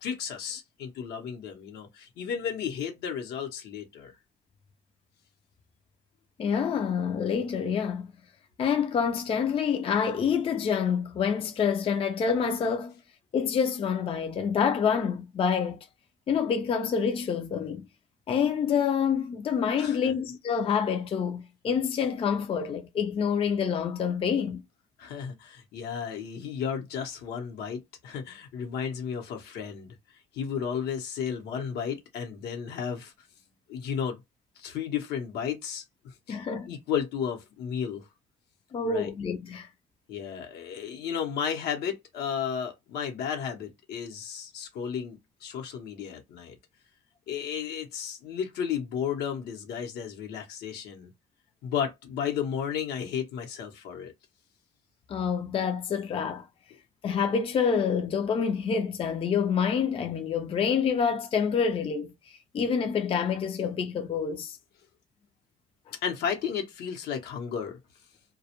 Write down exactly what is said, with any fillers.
tricks us into loving them, you know, even when we hate the results later. Yeah, later, yeah. And constantly, I eat the junk when stressed, and I tell myself it's just one bite, and that one bite, you know, becomes a ritual for me. And um, the mind links the habit to instant comfort, like ignoring the long-term pain. Yeah, you're just one bite reminds me of a friend. He would always say one bite and then have, you know, three different bites equal to a meal, Oh, right? wait. Yeah, eh, you know, my habit, uh, my bad habit is scrolling social media at night. I- It's literally boredom disguised as relaxation. But by the morning, I hate myself for it. Oh, that's a trap. The habitual dopamine hits, and your mind, I mean, your brain rewards temporary relief, even if it damages your bigger goals. And fighting it feels like hunger.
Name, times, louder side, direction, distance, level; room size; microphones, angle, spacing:
voice 1, 0.0-4.1 19.8-20.1 25.0-30.0 30.3-33.1 33.7-34.2 34.6-36.4 36.7-38.0 38.8-39.1 40.1-46.6 47.3-51.1 51.6-54.1 66.0-67.8, left 7 dB, 75° left, 0.8 m, -33 dB
voice 2, 6.4-8.1 8.6-12.9 13.3-15.8 16.3-17.9 18.3-24.6 36.3-36.7 38.7-39.7 55.1-56.5 57.0-64.6, left 6 dB, 35° left, 0.4 m, -27 dB
2.2 x 2.1 x 2.8 m
cardioid pair, 110°, 17 cm